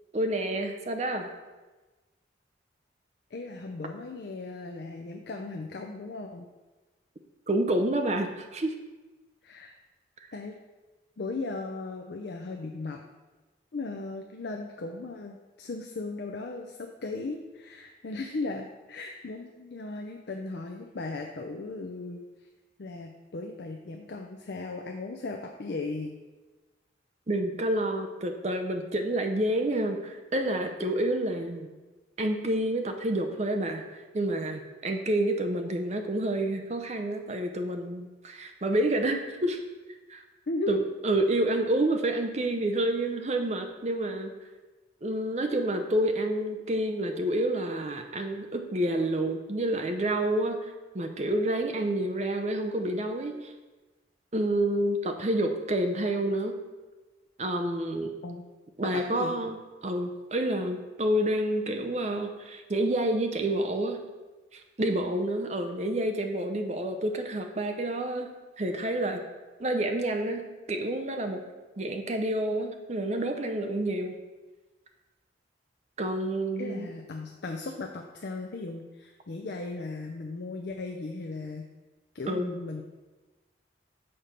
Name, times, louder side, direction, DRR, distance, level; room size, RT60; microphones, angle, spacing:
voice 1, 0.1-1.3 7.5-8.8 27.3-31.7 32.2-39.6 40.1-40.2 40.7-44.3 45.0-50.6 50.9-53.5 54.3-56.5 57.4-58.1 58.8-59.6 59.8-64.0 64.5-69.2 69.6-70.4 70.7-71.4 71.8-74.2 76.0-76.9 82.3-82.5, right 1 dB, 35° right, 5 dB, 0.6 m, -28 dB
voice 2, 3.3-6.5 9.4-9.7 10.3-10.6 11.2-13.0 13.7-22.2 22.8-26.2 40.5-40.7 58.2-58.5 58.9-59.4 76.6-81.7 82.1-82.8, left 3 dB, 60° left, 2 dB, 0.5 m, -37 dB
6.6 x 4.3 x 5.1 m, 1.2 s
head